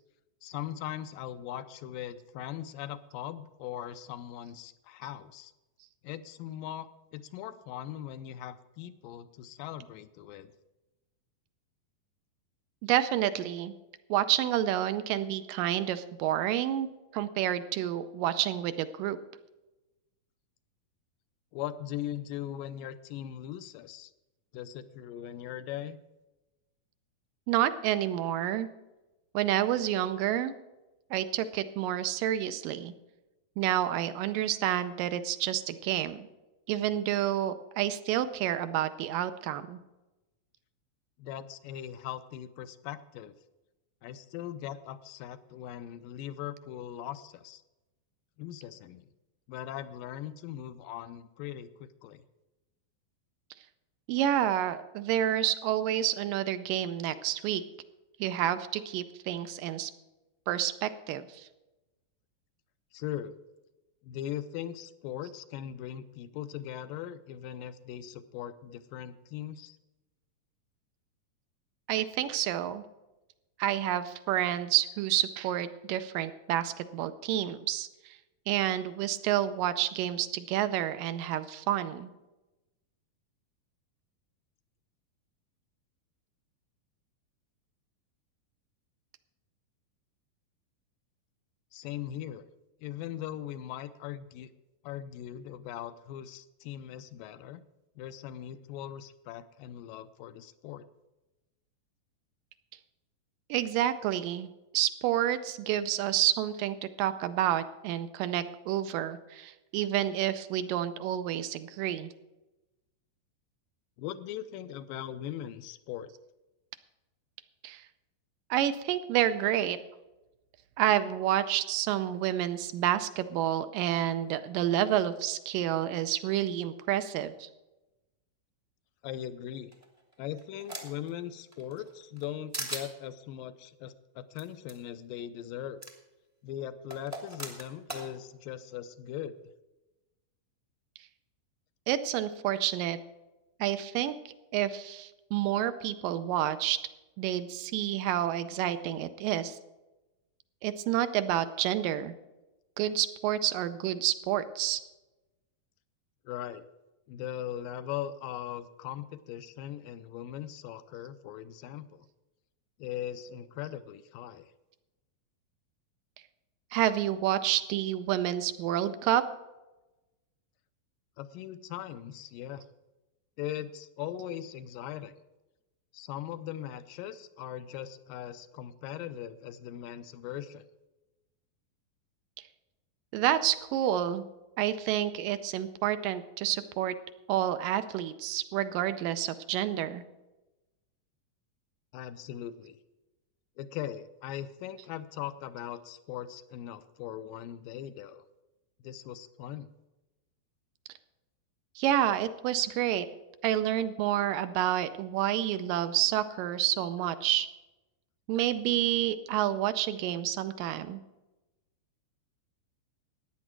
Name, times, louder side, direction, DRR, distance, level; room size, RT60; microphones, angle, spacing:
voice 1, 0.4-5.5 6.0-10.5 21.5-24.1 24.5-26.0 41.2-43.4 44.0-47.6 48.4-49.1 49.5-52.2 62.9-63.3 64.0-69.8 91.7-92.5 92.8-94.5 94.8-97.6 98.0-100.9 114.0-116.1 129.0-129.7 130.2-135.8 136.4-139.3 156.3-156.6 157.1-162.1 162.8-164.5 171.2-172.6 173.4-175.1 175.9-180.7 191.9-192.8 193.6-198.2 198.8-199.7, left 11 dB, 80° left, 12 dB, 2.3 m, -40 dB
voice 2, 12.8-13.7 14.1-16.9 17.1-19.2 27.5-28.7 29.3-30.5 31.1-32.9 33.6-36.3 36.7-39.8 54.1-57.6 58.2-59.9 60.5-61.5 71.9-72.8 73.6-78.2 78.5-82.1 103.5-112.1 117.6-117.8 118.5-119.8 120.8-127.5 141.9-143.0 143.6-144.1 144.5-146.8 147.2-149.6 150.6-152.1 152.8-154.8 166.7-169.2 183.1-184.3 184.6-186.9 187.3-190.0 201.8-203.1 203.4-207.5 208.3-211.0, right 12 dB, 80° right, 11 dB, 2.3 m, -29 dB
sound 1, 129.7-131.1 131.5-132.3 132.5-132.9 134.3-134.4 134.7-134.8 135.8-135.9 136.9-138.0, right 1 dB, 15° right, 0.5 m, -39 dB
14.5 x 9.8 x 4.6 m, 1.0 s
omnidirectional pair, 4.0 m